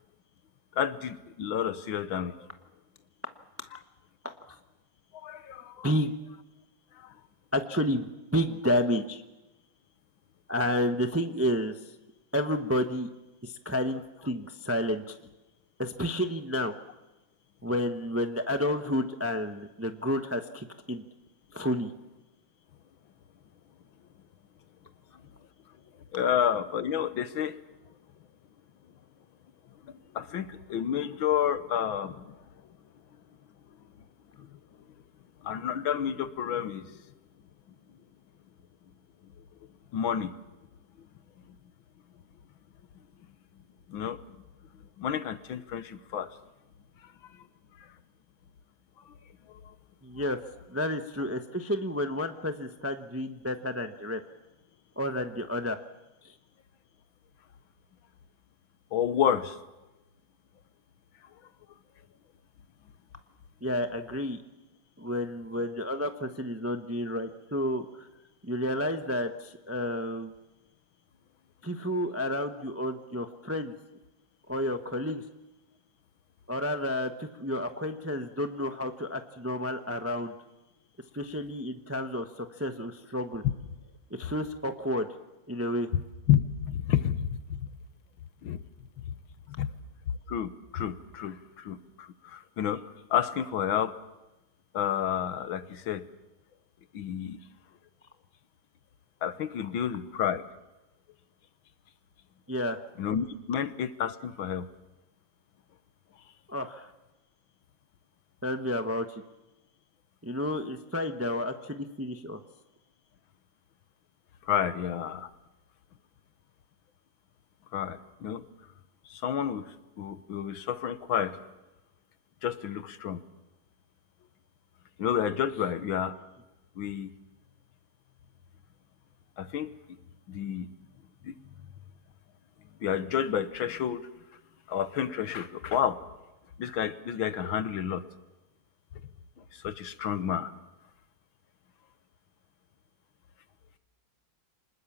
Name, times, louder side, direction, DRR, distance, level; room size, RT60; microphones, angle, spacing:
voice 1, 0.7-2.5 3.7-3.8 5.1-5.9 6.9-7.1 26.1-27.6 29.8-32.4 34.4-34.6 35.4-37.0 39.2-39.3 39.9-40.3 43.9-44.2 45.0-46.4 47.0-47.5 47.8-47.9 49.1-49.2 49.5-49.7 58.9-59.6 85.9-87.7 88.4-88.6 89.0-89.1 89.5-89.7 90.3-93.9 94.7-96.0 96.9-97.4 99.2-100.4 103.0-104.7 114.4-115.3 117.7-118.4 119.1-121.4 122.4-123.2 125.0-126.2 126.8-127.1 129.4-129.7 130.3-130.7 131.2-131.4 132.8-134.1 134.7-136.0 136.6-138.0 139.4-140.5, left 9 dB, 80° left, 12 dB, 1.8 m, -30 dB
voice 2, 4.2-4.6 5.8-6.1 7.5-9.2 10.5-11.7 12.3-13.1 13.4-15.2 15.8-16.7 17.6-21.0 21.5-21.9 50.0-50.4 50.7-54.2 55.0-55.8 56.2-56.3 63.6-64.4 65.0-68.1 68.4-70.3 71.6-73.7 74.5-75.2 76.5-80.3 81.1-83.4 84.1-85.1 85.5-85.9 102.5-102.8 106.5-106.9 108.4-109.2 110.2-112.4, left 1 dB, 15° right, 7 dB, 0.4 m, -30 dB
25.5 x 20.5 x 7.3 m, 1.0 s
omnidirectional pair, 2.2 m